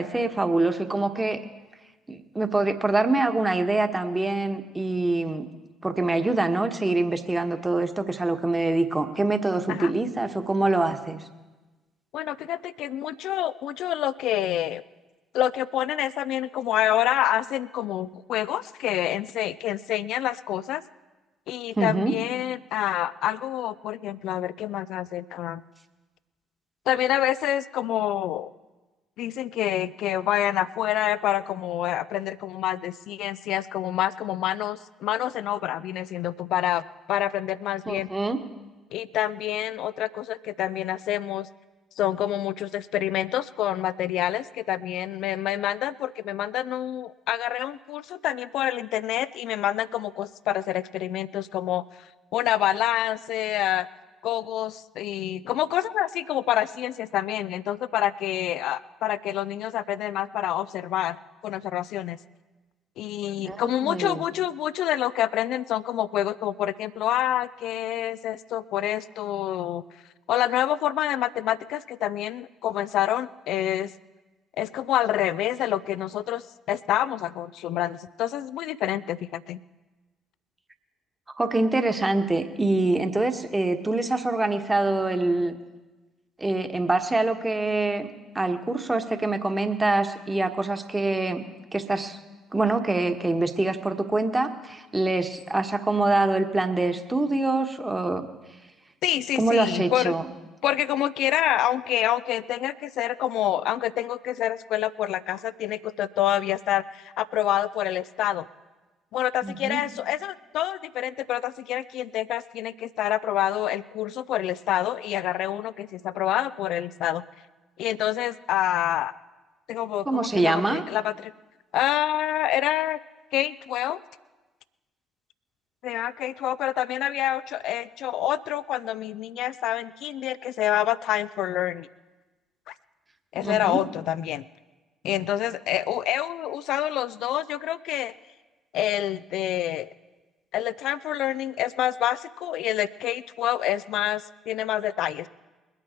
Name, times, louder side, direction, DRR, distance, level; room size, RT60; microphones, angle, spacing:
voice 1, 0.0-1.4 2.1-5.4 5.8-11.2 21.8-22.2 37.9-38.4 63.5-63.6 63.8-64.2 81.4-85.5 86.4-88.1 88.3-91.4 91.7-92.2 92.5-98.3 99.4-100.3 109.4-109.8 120.1-120.8 133.4-133.8, right 2 dB, 20° right, 7 dB, 1.5 m, -25 dB
voice 2, 12.1-14.8 15.3-20.8 21.5-25.6 26.9-28.5 29.2-38.1 38.9-41.5 42.0-53.9 54.2-61.2 61.4-62.2 63.0-69.8 70.3-73.9 74.6-79.6 99.0-100.1 100.6-108.5 109.1-117.2 117.8-119.1 119.7-121.3 121.7-123.0 123.3-124.0 125.8-131.9 132.7-132.8 133.3-134.4 135.0-138.1 138.7-139.9 140.5-145.3, left 12 dB, 60° left, 19 dB, 0.4 m, -27 dB
22.0 x 8.8 x 4.5 m, 1.2 s
figure-of-eight pair, 45°, 0 cm